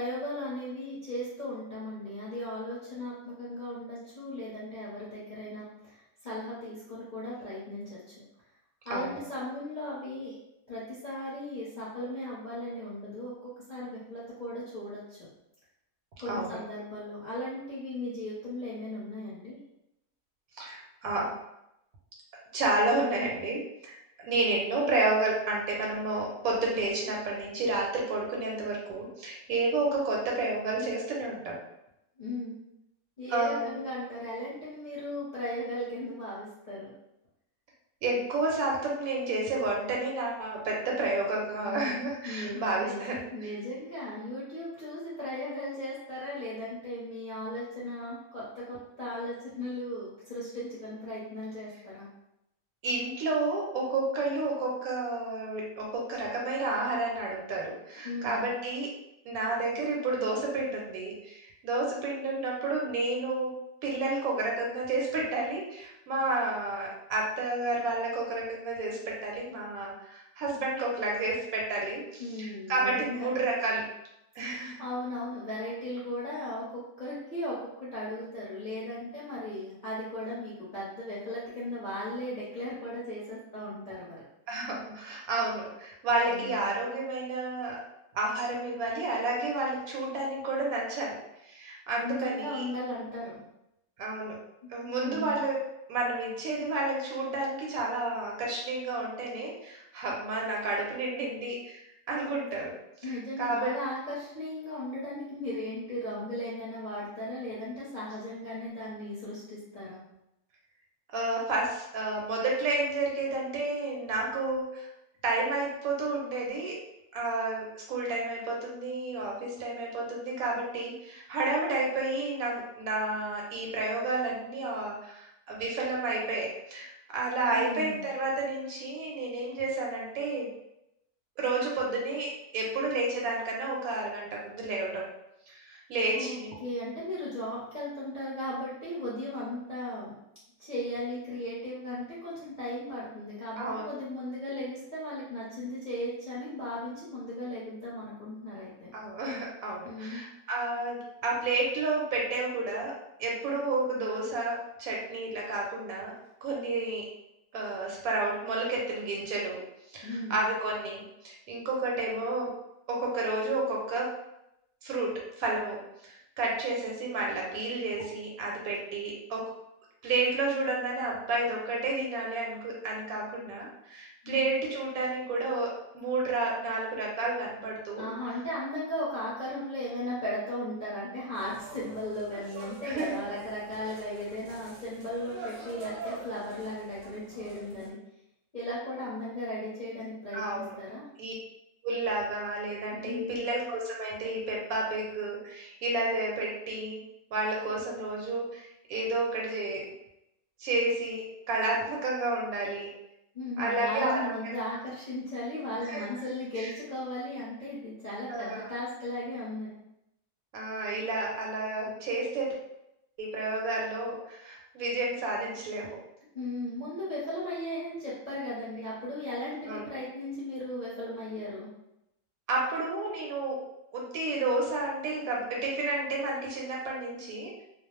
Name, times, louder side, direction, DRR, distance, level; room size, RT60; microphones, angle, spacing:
voice 1, 0.0-8.2 8.8-10.4 10.7-15.3 16.2-19.6 32.2-32.6 33.2-36.9 41.6-43.0 43.3-52.1 58.0-58.4 72.2-73.3 74.8-84.2 86.3-86.7 92.0-93.5 95.0-95.4 103.0-110.0 127.5-128.0 136.1-140.2 140.6-148.9 149.8-150.2 160.0-160.4 174.2-174.5 178.0-188.0 188.5-191.1 192.9-193.4 203.3-209.8 216.3-221.7, left 1 dB, 45° left, -10 dB, 0.7 m, -37 dB
voice 2, 8.9-9.2 16.3-16.6 20.5-21.3 22.5-31.6 33.3-33.8 38.0-43.6 52.8-58.9 59.2-63.5 63.8-73.9 74.4-74.8 84.5-87.8 88.1-91.2 91.4-92.6 94.0-94.4 94.7-95.6 95.9-102.7 103.0-103.7 111.1-114.9 115.2-116.8 117.1-130.5 131.4-135.1 135.5-136.5 143.6-143.8 148.9-156.1 156.4-157.1 157.5-159.6 159.9-162.6 162.9-164.2 164.8-169.5 170.0-178.1 182.8-183.2 190.3-190.8 191.2-191.3 191.8-197.0 197.3-199.9 200.6-202.9 203.6-204.3 205.8-206.0 206.5-206.7 208.3-208.7 210.5-212.5 213.2-216.0 219.6-219.9 222.5-223.6 223.9-227.6, right 2 dB, 75° right, -2 dB, 1.0 m, -31 dB
sound 1, 181.3-187.9, right 3 dB, 60° right, 0.7 m, -44 dB
2.4 x 2.0 x 3.0 m, 0.84 s
omnidirectional pair, 1.5 m